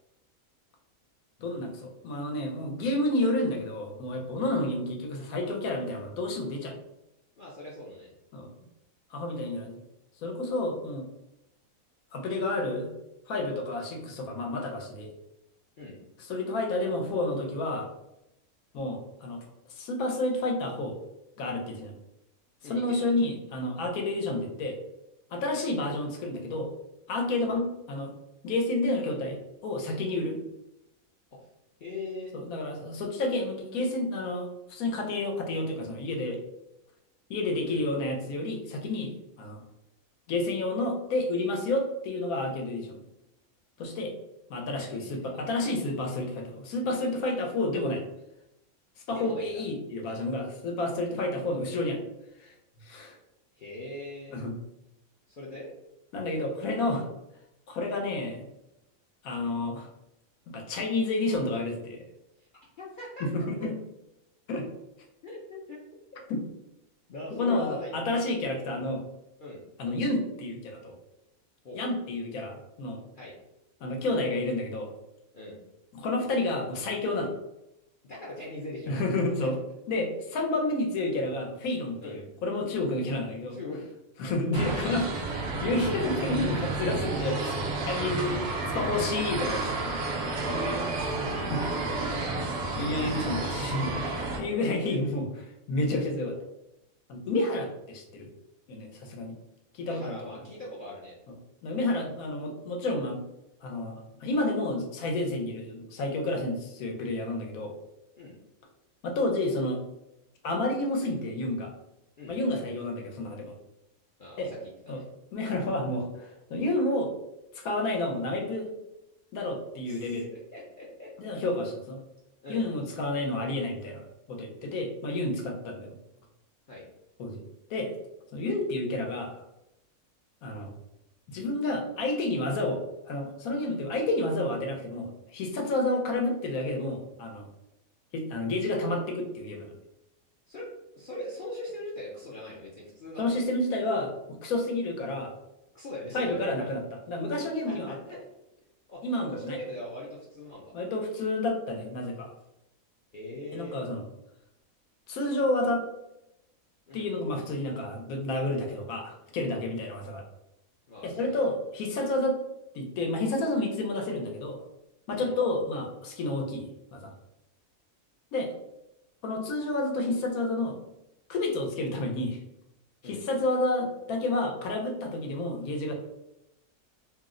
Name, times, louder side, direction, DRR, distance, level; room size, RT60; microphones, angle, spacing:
voice 1, 1.4-6.7 8.3-8.5 9.1-9.8 10.2-11.1 12.1-12.9 13.3-15.1 16.3-17.9 18.7-19.4 19.8-21.0 21.4-21.9 22.6-24.8 25.3-26.7 27.1-28.1 28.4-30.4 32.3-36.4 37.3-39.1 39.4-39.6 40.3-43.0 43.8-44.1 44.5-48.0 49.1-52.0 52.4-52.5 52.8-53.2 54.3-54.5 56.1-57.1 57.7-58.4 59.2-59.9 60.5-62.0 63.2-63.7 64.5-64.7 66.3-66.4 67.3-69.0 69.8-71.0 71.7-73.0 73.8-74.9 75.9-77.3 78.9-79.6 79.9-83.6 84.2-85.3 85.6-87.6 87.8-88.4 88.7-89.7 91.5-91.6 92.8-95.2 95.7-96.4 97.1-98.3 98.7-99.4 99.7-100.2 101.6-103.2 103.6-107.7 109.0-109.8 110.4-111.7 112.3-113.5 114.4-114.5 114.9-115.0 115.3-117.1 117.5-118.7 119.3-120.3 121.2-122.0 122.5-125.9 127.2-127.4 127.7-127.9 128.3-129.4 130.4-130.7 131.3-132.8 133.1-137.5 138.1-139.7 143.2-145.3 146.1-146.8 147.1-148.0 149.0-149.6 150.7-152.3 153.5-154.0 155.1-155.8 156.9-160.2 161.0-162.4 162.7-164.6 165.1-167.1 168.3-168.5 169.2-170.7 171.3-172.4 173.0-175.9, left 2 dB, 80° left, 2 dB, 1.1 m, -30 dB
voice 2, 7.4-8.1 15.8-16.0 22.6-23.1 27.5-27.6 31.3-31.5 31.8-32.4 37.6-37.8 44.8-45.5 49.1-49.6 53.5-54.4 55.3-55.7 62.4-62.5 62.8-63.3 65.2-65.8 67.1-67.9 69.4-69.6 71.6-71.8 73.2-73.3 75.3-75.6 78.0-79.0 82.0-82.2 83.4-83.8 86.0-86.1 87.2-87.5 88.0-88.2 90.4-91.9 94.4-95.0 95.9-96.1 99.8-101.2 108.2-108.4 112.2-112.4 114.2-115.1 119.8-121.3 122.4-122.6 126.7-126.9 140.5-140.7 140.9-143.3 145.7-146.7 147.7-148.2 148.9-150.7 153.1-153.8 156.9-157.1 160.9-161.4 165.1-165.3 173.0-173.2, left 2 dB, 50° left, -6 dB, 0.6 m, -41 dB
sound 1, 84.5-94.4, right 2 dB, 65° right, 0.7 m, -31 dB
2.8 x 2.0 x 3.6 m, 0.88 s
omnidirectional pair, 1.5 m